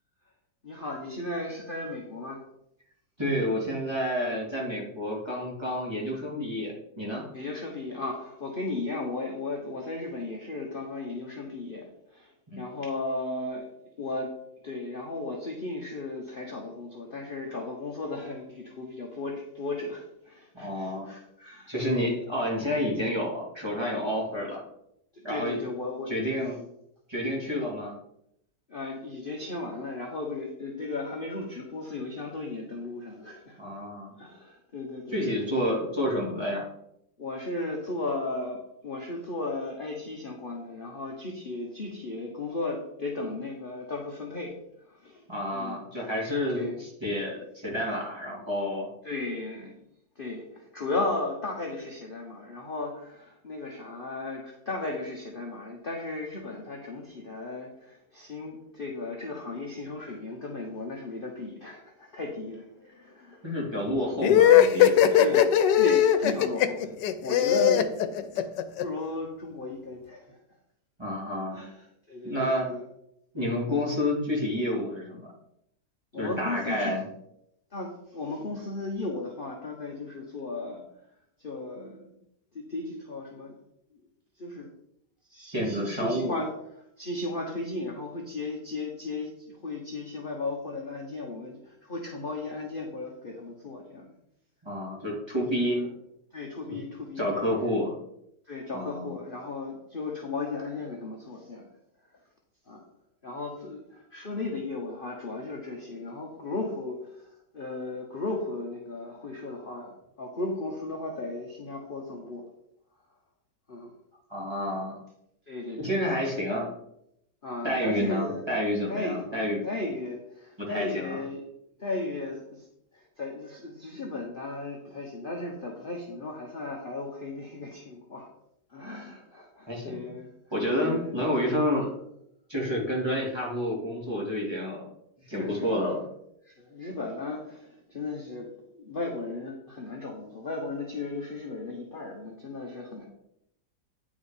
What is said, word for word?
你好，你现在是在美国吗？对，我现在在美国刚刚研究生毕业，你呢？研究生毕业啊，我跟你一样，我我我在日本也是刚刚研究生毕业，然嗯，后我对，然后我最近是才找到工作，但是找到工作的旅途比较波波折。哦，就是你哦，你现在已经有手上有 offer 了，然后对对对，我我决定决定去了吗？呃已经签完了，然后这个呃这个还没入职，公司邮箱都已经登录上了。啊，对对对，具体做做什么的呀？我是做我是做 I T 相关的，然后具体具体工作得等那个到时候分配。啊，嗯，就还是对写写代码，然后对对，主要大概率是写代码，然后那个啥大概率是写代码，但是日本它整体的薪这个这个行业薪酬水平跟美国那是没得比的，太低了。就是比较落后嘛，比中国。对对，非常落后，我觉得不如中国一根。啊啊，对对对，那嗯，你们公司具体业务是什么？就是我们公司具体大概大，我们公司业务的话，大概就是做就 digital 什么，就是信电子息信商务。息化信息化推进，然后会接接接会接一些外包过来的案件，我们会承包一些案件过来给他们做这样的。啊，就是 to 嗯，B 对，to B to B，找对对对客户。对，找客户，啊然后就会承包一些案件给他们做这样的。啊，然后自社内的业务的话，主要就是这些。然后 group，呃，group 那个会社的话，啊，group 公司的话在新加坡总部。嗯，啊，对对对，听着还行啊。啊，待但遇呢？是待遇怎么样？待遇待遇待遇不待太行啊。遇待遇在日本当然不太行，但是在不太行中还算还 OK 的一个情况。还行。对我觉得对，能有一份就是跟专业差不多的工作就已经挺不是是错的了。是，日本呢，真的是外国人很难找工作，外国人的就业率是日本人的一半儿，那真的是很难。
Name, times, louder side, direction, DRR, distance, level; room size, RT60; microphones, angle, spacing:
voice 1, 0.6-2.4 7.3-13.6 14.0-14.3 14.6-22.1 25.1-26.1 26.4-26.6 28.7-33.6 34.2-35.5 37.2-45.2 45.5-45.8 46.5-46.8 49.0-49.7 50.2-63.4 63.9-64.2 64.8-65.5 65.7-67.0 67.2-68.5 68.8-70.4 71.5-72.8 76.1-77.0 77.7-80.8 81.4-82.1 82.5-83.5 84.4-84.7 85.3-86.5 87.0-94.1 95.7-95.9 96.3-97.4 98.5-101.6 102.7-102.8 103.2-109.9 110.2-112.4 113.7-113.9 115.5-115.9 117.4-118.4 118.9-119.3 119.6-121.4 121.8-128.3 128.7-130.3 130.8-131.2 135.2-135.8 136.5-138.5 138.7-143.1, left 2 dB, 35° left, -1 dB, 1.2 m, -35 dB
voice 2, 3.2-7.2 12.5-12.7 20.5-21.1 21.7-24.6 25.2-25.6 26.1-26.6 27.1-27.9 33.6-34.1 35.1-36.7 45.3-48.9 63.4-65.3 71.0-71.6 72.2-72.7 73.3-75.3 76.2-77.0 85.5-86.3 94.6-95.8 97.2-97.9 98.7-99.1 114.3-115.0 115.8-116.7 117.6-119.6 120.6-121.2 129.7-129.9 130.5-131.9 132.5-134.9 135.3-136.1, equal, 15° right, -4 dB, 2.6 m, -29 dB
sound 1, 64.2-68.8, left 10 dB, 85° left, 1.4 m, -19 dB
9.5 x 5.3 x 5.1 m, 0.77 s
omnidirectional pair, 1.9 m